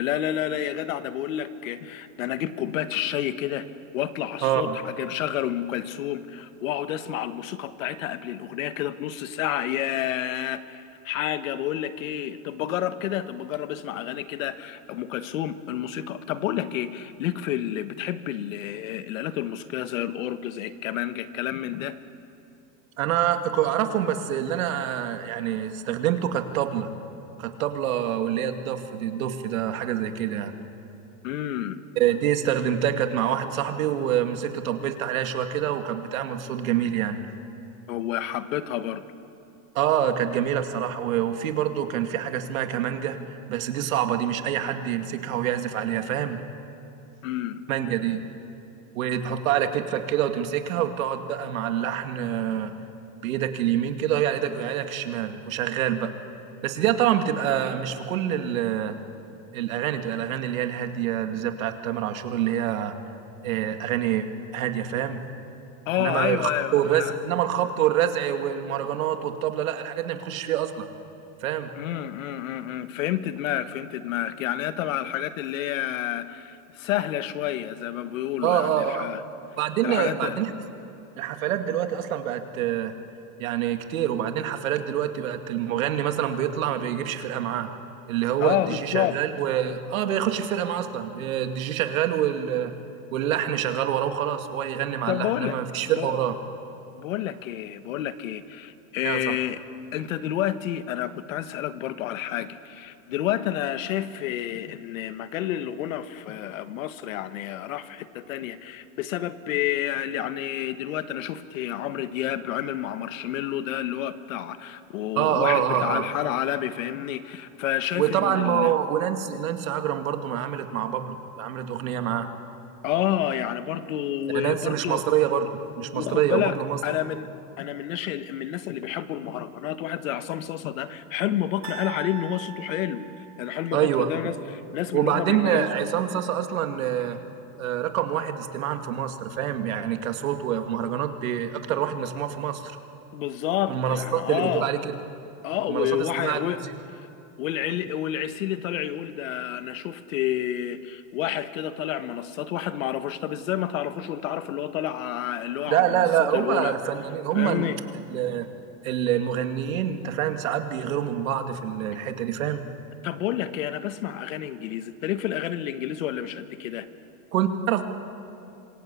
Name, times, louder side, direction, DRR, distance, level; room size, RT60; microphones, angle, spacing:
voice 1, 0.0-3.7 3.9-21.9 31.2-31.8 37.9-39.0 47.2-47.6 65.8-67.1 71.7-79.2 79.8-80.4 88.4-89.2 95.1-95.6 95.9-96.2 96.9-99.6 99.9-118.7 122.8-125.0 125.9-127.3 127.6-133.0 133.4-135.7 143.1-144.7 145.4-146.6 146.9-147.1 147.4-156.7 157.3-157.8 163.0-166.9, left 12 dB, 75° left, 12 dB, 1.5 m, -29 dB
voice 2, 4.4-4.8 23.0-26.9 27.4-30.5 32.0-37.2 39.7-46.4 47.7-48.2 48.9-52.7 53.2-56.1 56.6-59.0 59.5-63.0 63.4-64.3 64.5-65.2 66.0-70.9 71.4-71.7 78.4-79.1 79.6-80.5 81.2-82.9 83.4-87.7 88.1-92.7 93.1-96.3 99.0-99.4 115.2-116.1 118.0-122.3 124.3-125.5 125.8-126.8 133.7-134.1 134.9-137.2 137.6-142.8 143.7-144.9 145.7-146.5 155.7-157.7 158.1-158.5 158.8-162.7 167.3-167.9, right 10 dB, 80° right, 7 dB, 2.4 m, -26 dB
sound 1, 131.6-133.8, right 6 dB, 50° right, 3.8 m, -41 dB
26.0 x 22.0 x 8.5 m, 2.7 s
supercardioid pair, 170°, 41 cm